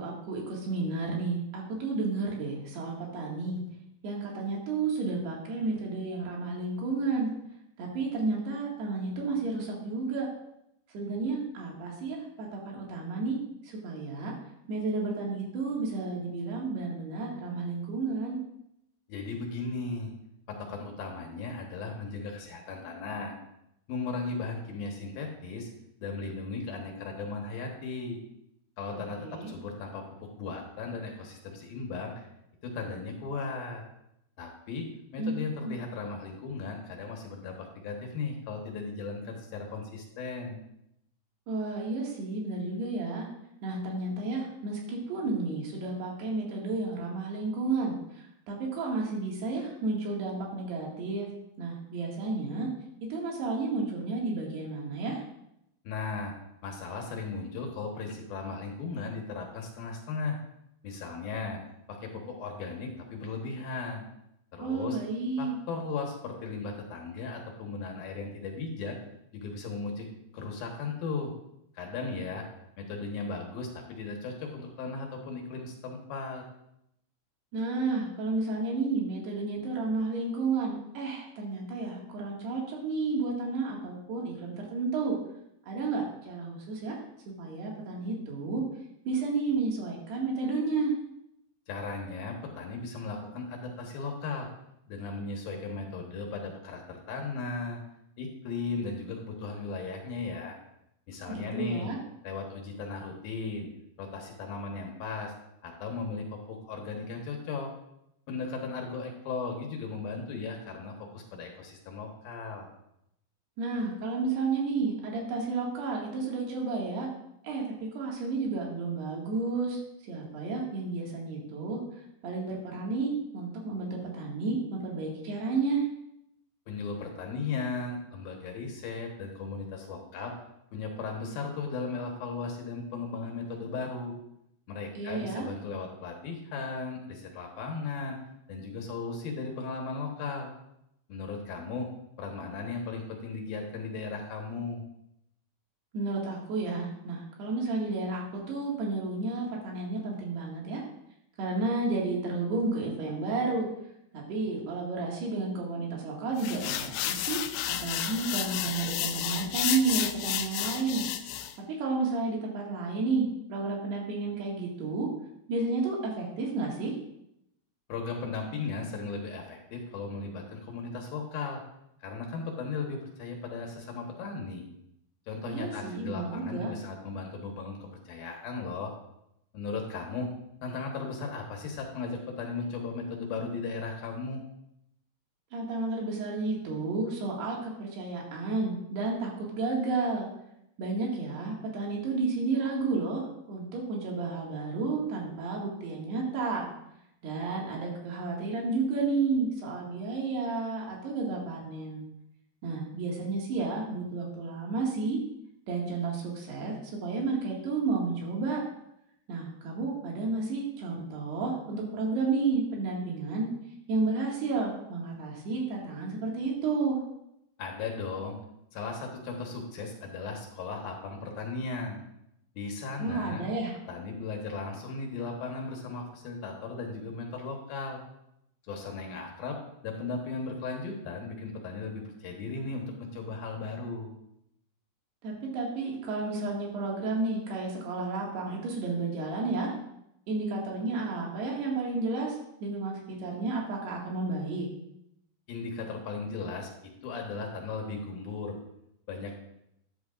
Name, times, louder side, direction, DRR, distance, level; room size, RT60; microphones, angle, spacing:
voice 1, 0.0-3.6 4.0-7.3 7.8-10.3 10.9-14.3 14.7-18.4 28.9-29.6 35.2-35.3 35.6-35.8 41.5-43.3 43.6-51.3 51.6-52.7 53.1-55.2 64.6-65.5 77.5-85.2 85.7-87.0 87.4-88.6 89.1-90.9 101.3-102.0 113.6-117.1 117.4-117.6 118.0-121.8 122.2-125.9 135.0-135.5 145.9-150.8 151.4-153.7 154.3-157.4 157.7-161.0 161.7-165.1 165.5-166.9 175.5-176.7 185.5-190.3 190.8-196.7 197.2-202.0 202.6-205.2 205.7-208.6 209.3-213.5 213.9-217.0 223.0-223.7 235.2-239.8 240.3-244.7, right 3 dB, 75° right, -2 dB, 3.9 m, -31 dB
voice 2, 19.1-20.1 20.5-23.3 23.9-25.7 26.0-28.2 28.8-32.3 32.6-33.8 34.4-40.6 55.8-56.3 56.6-60.4 60.8-61.6 62.0-64.0 64.5-65.0 65.4-69.0 69.3-70.1 70.3-71.3 71.7-72.4 72.8-76.4 91.7-94.5 94.9-97.8 98.2-100.6 101.1-101.9 102.2-103.7 104.0-105.3 105.6-107.7 108.3-112.7 126.7-130.3 130.7-134.1 134.7-138.2 138.5-140.5 141.1-141.9 142.2-144.8 167.9-171.6 172.0-174.7 175.3-178.9 179.5-180.3 180.6-184.4 217.6-218.4 218.7-222.0 222.6-223.4 223.9-228.0 228.7-229.6 229.8-234.1 245.5-248.6 249.1-249.4, left 4 dB, 70° left, 1 dB, 2.8 m, -36 dB
sound 1, 156.4-161.5, left 12 dB, 85° left, 2.7 m, -32 dB
12.5 x 10.5 x 2.5 m, 0.79 s
omnidirectional pair, 4.8 m